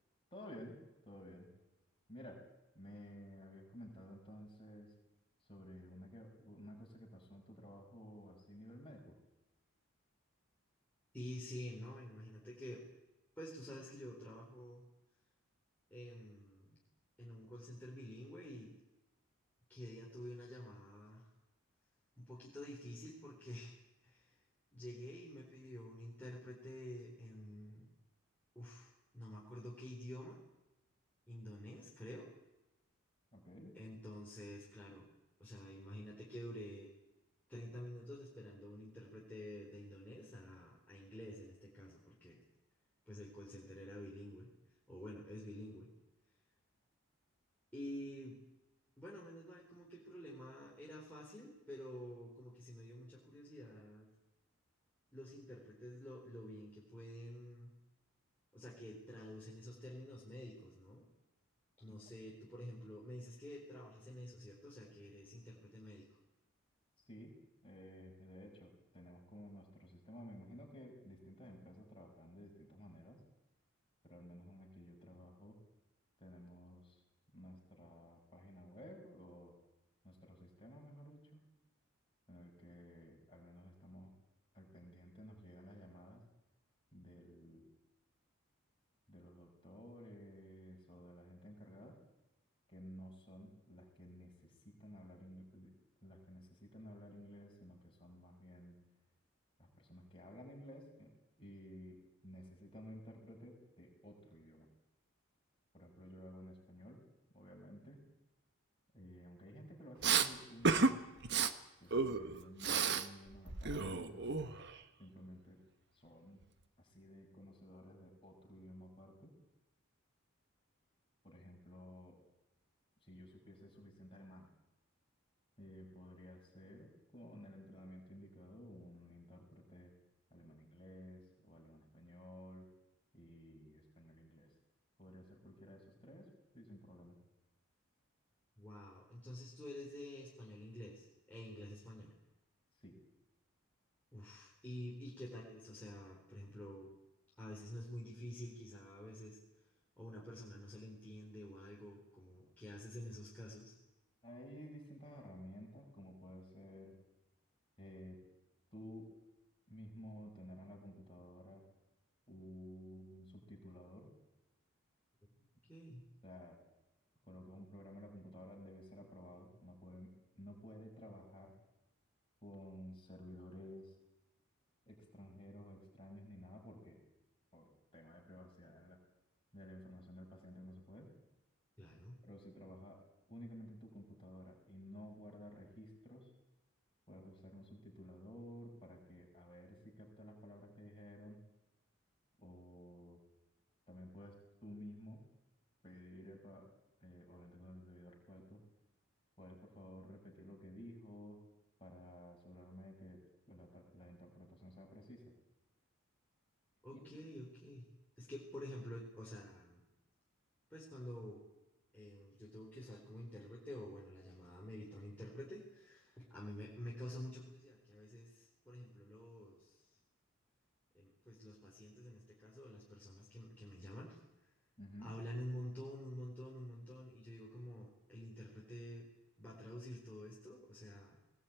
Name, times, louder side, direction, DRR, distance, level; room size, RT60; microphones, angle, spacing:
voice 1, 0.3-1.5 2.1-2.5 2.7-4.9 5.4-9.1 33.3-33.8 67.1-67.4 67.6-73.2 74.0-75.6 76.2-77.0 77.3-79.5 80.0-81.4 82.3-84.1 84.5-86.2 86.9-87.6 89.1-92.0 92.7-95.7 96.0-98.8 99.6-101.1 101.4-104.7 105.7-107.0 107.3-108.0 108.9-111.0 111.8-114.5 115.0-115.6 115.9-116.4 116.8-119.3 121.2-122.2 123.0-124.5 125.6-129.9 130.3-132.7 133.1-134.5 135.0-136.3 136.5-137.2 142.8-143.0 154.2-156.9 157.8-158.2 158.7-159.2 159.7-161.6 162.3-164.1 166.2-166.6 167.2-171.5 172.4-173.9 174.9-177.0 177.5-179.0 179.5-181.1 182.2-183.0 183.3-186.3 187.1-191.4 192.4-193.2 193.9-195.3 195.8-196.7 197.0-198.6 199.4-201.4 201.8-203.2 203.5-205.2 206.9-207.1 224.8-225.2, equal, 25° left, 0 dB, 5.9 m, -54 dB
voice 2, 11.1-12.8 13.4-14.8 15.9-16.8 17.2-18.7 19.7-21.3 22.2-24.4 24.7-27.9 28.5-30.4 31.3-32.3 33.7-35.1 35.4-36.9 37.5-42.4 43.1-44.5 44.9-45.9 47.7-48.4 49.0-54.1 55.1-57.8 58.5-61.1 61.8-66.1 138.6-142.1 144.1-146.9 147.4-149.4 150.0-153.8 165.4-166.1 181.8-182.2 206.8-207.9 208.2-209.8 210.7-211.4 211.9-220.0 220.9-224.5 225.0-229.1 229.4-231.2, equal, 10° left, -6 dB, 4.2 m, -50 dB
Respiratory sounds, 110.0-110.3 110.6-110.9 111.2-111.5 111.9-113.1 113.3-114.8, right 4 dB, 50° right, 1.2 m, -33 dB
21.0 x 20.5 x 9.1 m, 0.99 s
head